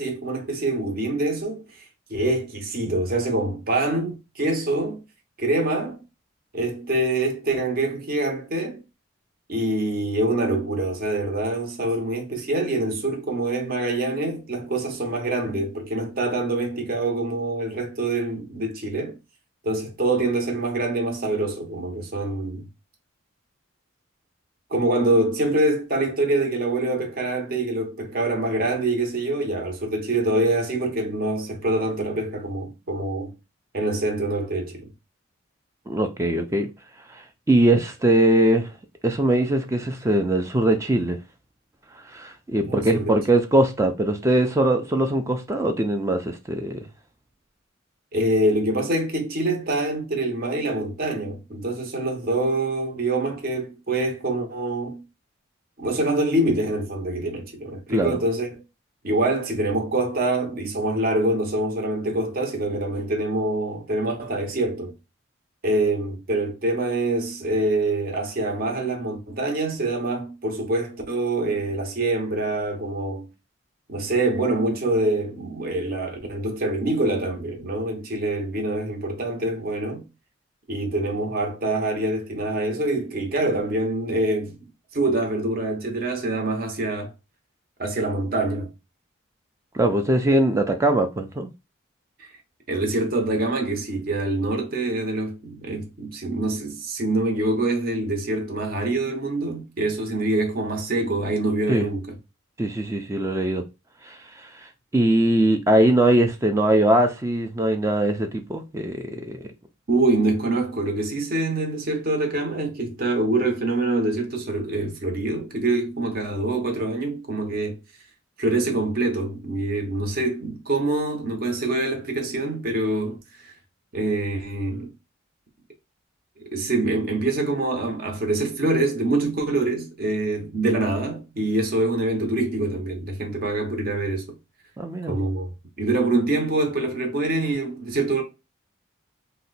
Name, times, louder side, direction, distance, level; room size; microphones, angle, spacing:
voice 1, 0.0-1.8 2.1-5.0 5.4-6.0 6.5-8.8 9.5-19.2 19.6-22.7 24.7-33.3 33.7-34.9 42.6-43.1 48.1-55.0 55.8-58.5 59.0-64.9 65.6-73.3 73.9-80.0 80.7-84.6 84.9-87.1 87.8-88.7 92.2-92.3 92.7-102.1 109.9-117.8 118.4-123.5 123.9-124.9 126.4-134.2 135.1-135.5 135.8-138.2, right 2 dB, 45° right, 0.7 m, -25 dB
voice 2, 35.9-36.7 37.1-37.2 37.5-38.7 39.0-41.2 42.1-46.8 57.9-58.2 89.7-91.5 101.7-101.9 102.6-103.6 104.0-104.5 104.9-109.4 134.8-135.2, right 1 dB, 15° right, 0.3 m, -21 dB
2.7 x 2.1 x 3.9 m
head